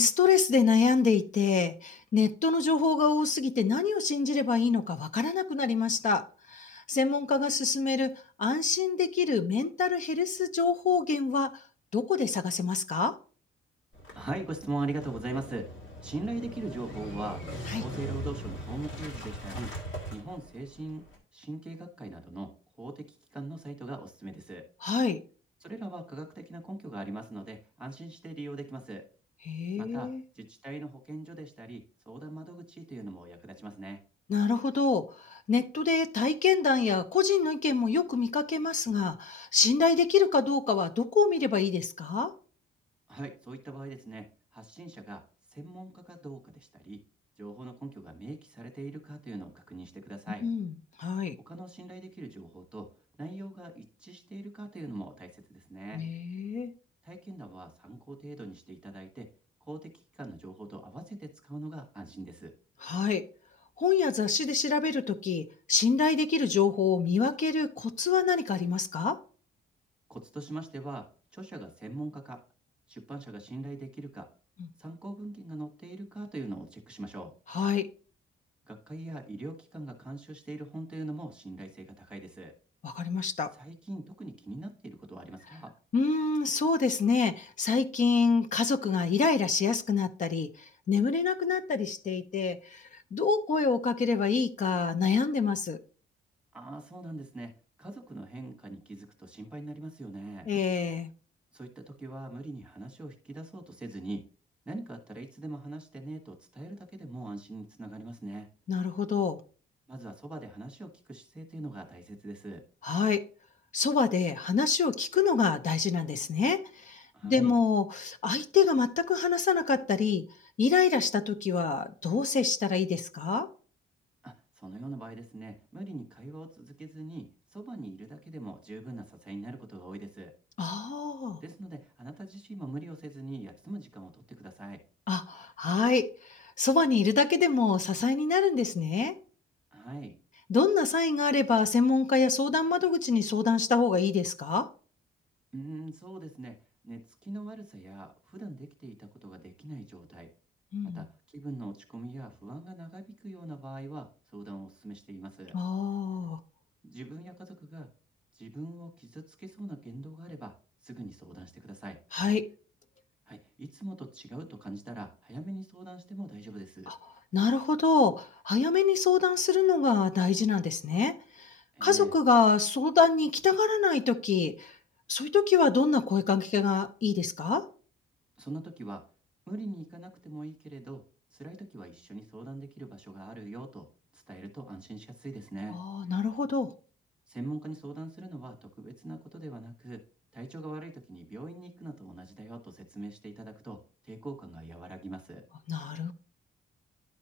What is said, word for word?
ストレスで悩んでいて、ネットの情報が多すぎて何を信じればいいのかわからなくなりました。専門家が勧める安心できるメンタルヘルス情報源はどこで探せますか？はい、ご質問ありがとうございます。信頼できる情報は、はい。厚生労働省のホームページでしたり、日本精神神経学会などの公的機関のサイトがおすすめです。はい。それらは科学的な根拠がありますので、安心して利用できます。へまた、え。自治体の保健所でしたり、相談窓口というのも役立ちますね。なるほど。ネットで体験談や個人の意見もよく見かけますが、信頼できるかどうかはどこを見ればいいですか？はい、そういった場合ですね、発信者が専門家かどうかでしたり、情報の根拠が明記されているかというのを確認してください。うん、はい。他の信頼できる情報と内容が一致しているかというのも大切ですね。ええ。体験談は参考程度にしていただいて、公的機関の情報と合わせて使うのが安心です。はい。本や雑誌で調べるとき、信頼できる情報を見分けるコツは何かありますか？コツとしましては、著者が専門家か、出版社が信頼できるか、うん、参考文献が載っているかというのをチェックしましょはい。う。学会や医療機関が監修している本というのも信頼性が高いです。わかりました。最近特に気になっていることはありますか？うーん、そうですね。最近、家族がイライラしやすくなったり、眠れなくなったりしていて、どう声をかければいいか悩んでます。ああ、そうなんですね。家族の変化に気づくと心配になりますよね。ええ。そういった時は無理に話を引き出そうとせずに、何かあったらいつでも話してねと伝えるだけでも安心につながりますね。なるほど。まずはそばで話を聞く姿勢というのが大切です。はい。そばで話を聞くのが大事なんですね。ではい。も、相手が全く話さなかったり、イライラした時はどう接したらいいですか？あ、そのような場合ですね、無理に会話を続けずに、そばにいるだけでも十分な支えになることが多いです。あですので、あなた自身も無理をせずに休む時間をとってください。あ、あ、はい。そばにいるだけでも支えになるんですね。はい。どんなサインがあれば専門家や相談窓口に相談した方がいいですか？うーん、そうですね。寝つきの悪さや普段できていたことができない状態、またうん。気分の落ち込みや不安が長引くような場合は相談をお勧めしています。ああ。自分や家族が自分を傷つけそうな言動があればすぐに相談してください。はい。はい、いつもと違うと感じたら早めに相談しても大丈夫です。なるほど。早めに相談するのが大事なんですね。家族ええが相談に行きたがらないとき、そういうときはどんな声かけがいいですか？そんな時は無理に行かなくてもいいけれど、辛い時は一緒に相談できる場所があるよと伝えると安心しやすいですね。ああ、なるほど。専門家に相談するのは特別なことではなく、体調が悪い時に病院に行くのと同じだよと説明していただくと抵抗感が和らぎます。なる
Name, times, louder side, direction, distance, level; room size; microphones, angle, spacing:
voice 1, 0.0-6.2 6.5-8.1 8.4-11.5 11.9-13.1 17.7-17.8 24.8-25.2 29.5-30.2 34.3-42.3 50.4-50.7 51.0-51.3 55.9-56.7 62.8-63.2 63.8-69.2 77.5-77.9 82.8-83.5 85.9-90.5 90.9-92.8 93.1-95.8 100.5-101.1 108.7-109.4 112.8-113.2 113.7-116.6 116.9-120.2 120.6-123.5 130.6-131.4 135.1-139.1 140.5-144.7 150.7-151.1 155.5-156.4 162.1-162.4 166.9-167.0 167.3-171.5 171.8-174.7 175.1-177.6 185.7-186.7 195.7-196.1, left 5 dB, 40° left, 0.6 m, -26 dB
Motorcycle / Engine starting, 13.9-21.2, equal, 80° left, 2.0 m, -40 dB
voice 2, 14.1-15.7 16.0-17.4 17.8-19.7 20.1-21.0 21.3-24.7 25.6-29.0 29.8-34.0 43.1-44.2 44.5-45.2 45.5-47.0 47.4-50.5 51.4-52.9 53.2-56.0 57.0-59.3 59.7-62.5 70.1-72.4 72.9-74.3 74.8-77.3 78.7-82.5 83.5-85.7 96.5-97.5 97.8-100.5 101.5-104.2 104.6-108.5 109.9-112.6 117.1-117.5 124.2-130.3 131.4-134.8 139.7-140.2 145.5-146.5 146.8-150.3 150.9-155.6 156.8-157.9 158.3-160.5 160.8-162.0 163.3-166.9 171.7-172.1 178.4-179.0 179.5-181.0 181.3-183.9 184.1-185.8 187.3-190.0 190.3-195.4, right 2 dB, 5° right, 1.4 m, -42 dB
11.0 x 4.3 x 2.9 m
cardioid pair, 145°, 19 cm